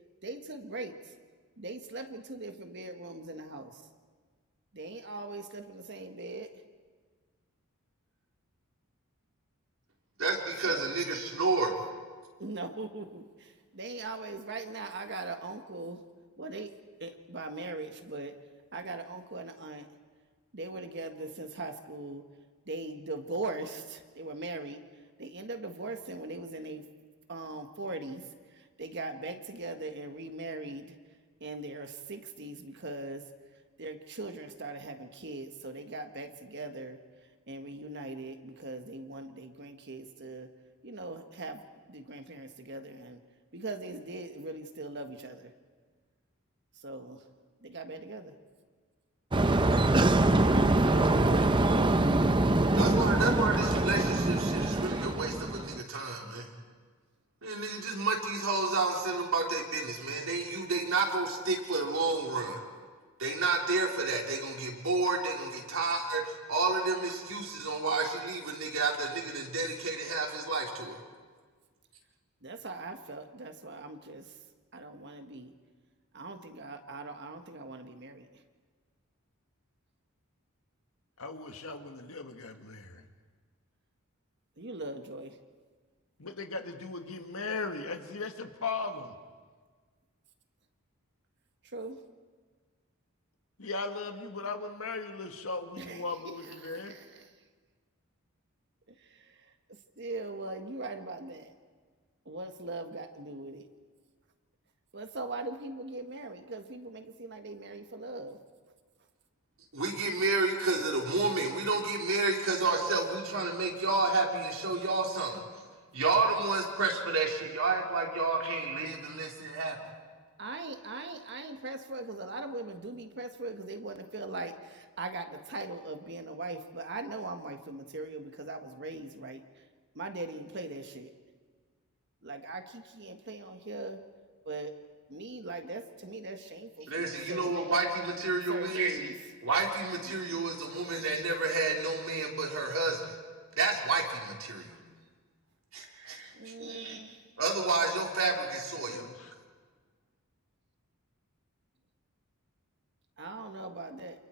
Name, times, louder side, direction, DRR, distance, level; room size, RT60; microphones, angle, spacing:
voice 1, 0.2-1.1 1.6-3.8 4.7-6.6 10.6-10.8 12.4-16.1 16.4-16.7 17.0-18.4 18.7-19.9 20.5-22.2 22.7-24.8 25.2-26.8 27.3-28.2 28.5-31.0 31.4-33.2 33.8-37.0 37.5-40.5 40.8-41.6 41.9-43.2 43.5-45.5 46.8-47.2 47.6-48.3 50.8-52.1 52.7-53.2 72.4-74.4 74.7-75.5 76.1-78.4 84.6-85.4 91.6-92.0 95.8-97.3 99.0-99.5 100.0-101.5 102.2-103.7 104.9-108.4 120.4-129.6 129.9-131.1 132.2-134.0 134.4-134.8 135.1-137.5 138.5-139.1 146.3-147.2 153.2-154.1, right 2 dB, 55° right, 6 dB, 1.5 m, -40 dB
voice 2, 10.2-11.7 52.8-56.5 57.4-62.6 63.2-71.0 109.7-115.4 115.9-119.8 136.9-139.0 139.4-143.2 143.6-144.8 145.7-147.0 147.4-149.1, right 3 dB, 70° right, 0 dB, 3.6 m, -30 dB
sound 1, 49.3-55.8, right 2 dB, 20° right, 0.7 m, -25 dB
voice 3, 81.2-83.0 86.2-89.1 93.6-96.9 148.9-149.3, left 3 dB, 75° left, 6 dB, 1.8 m, -38 dB
29.0 x 28.0 x 4.5 m, 1.5 s
head